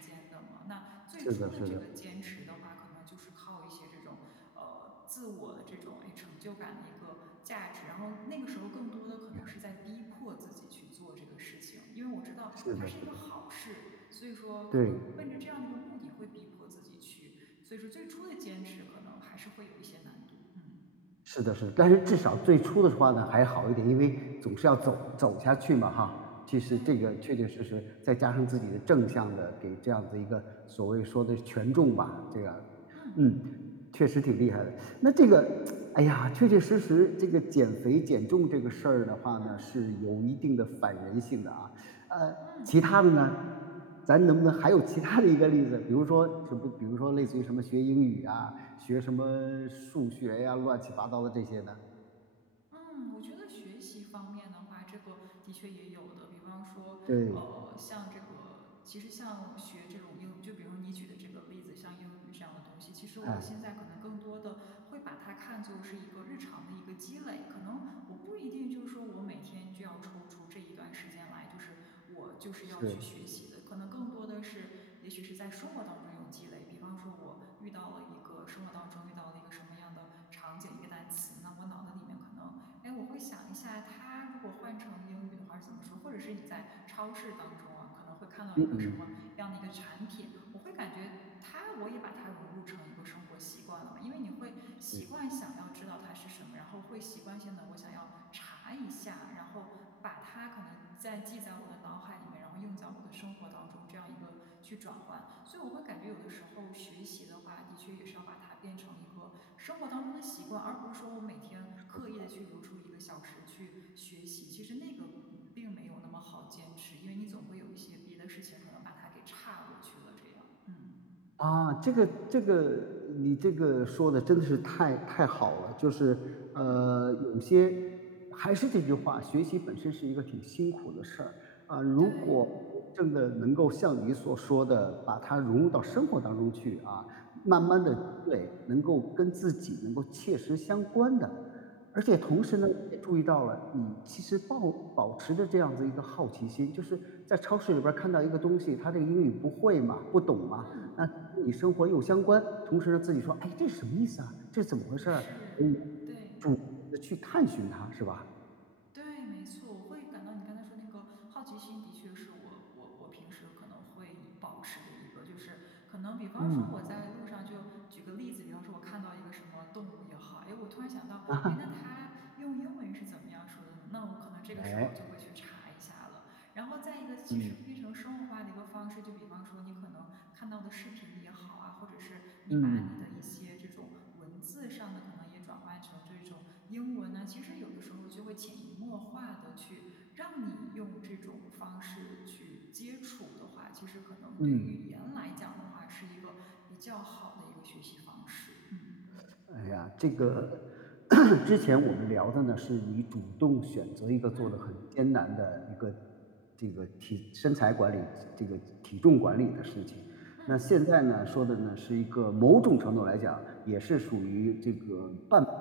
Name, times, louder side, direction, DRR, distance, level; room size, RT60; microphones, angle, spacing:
voice 1, 0.0-20.8 26.7-27.0 32.9-33.2 39.4-39.6 42.4-42.8 47.2-47.4 52.7-91.1 91.4-120.9 126.6-126.8 132.0-132.4 137.5-137.7 142.2-142.4 150.6-150.9 155.1-155.7 156.1-156.4 158.9-198.9 204.3-204.5 210.4-210.6, right 2 dB, 50° right, 2 dB, 2.3 m, -47 dB
voice 2, 1.3-1.8 12.7-12.9 14.7-15.0 21.3-26.1 26.5-30.4 30.7-32.6 33.2-33.3 33.9-35.5 35.9-42.4 42.7-43.4 44.1-51.8 57.1-57.4 63.2-63.4 72.8-73.0 88.6-88.9 94.9-95.0 121.4-126.2 126.5-127.8 128.3-132.5 132.7-138.0 138.2-141.3 141.9-147.0 147.3-150.6 151.0-151.1 151.3-155.2 155.6-155.8 156.4-156.6 156.9-158.2 166.4-166.7 171.3-171.6 174.6-174.9 177.3-177.5 182.5-182.9 194.4-194.7 199.5-204.6 205.0-205.9 206.6-208.1 208.4-209.9 210.2-215.4, right 5 dB, 70° right, 12 dB, 0.5 m, -28 dB
20.0 x 16.5 x 8.3 m, 2.5 s
head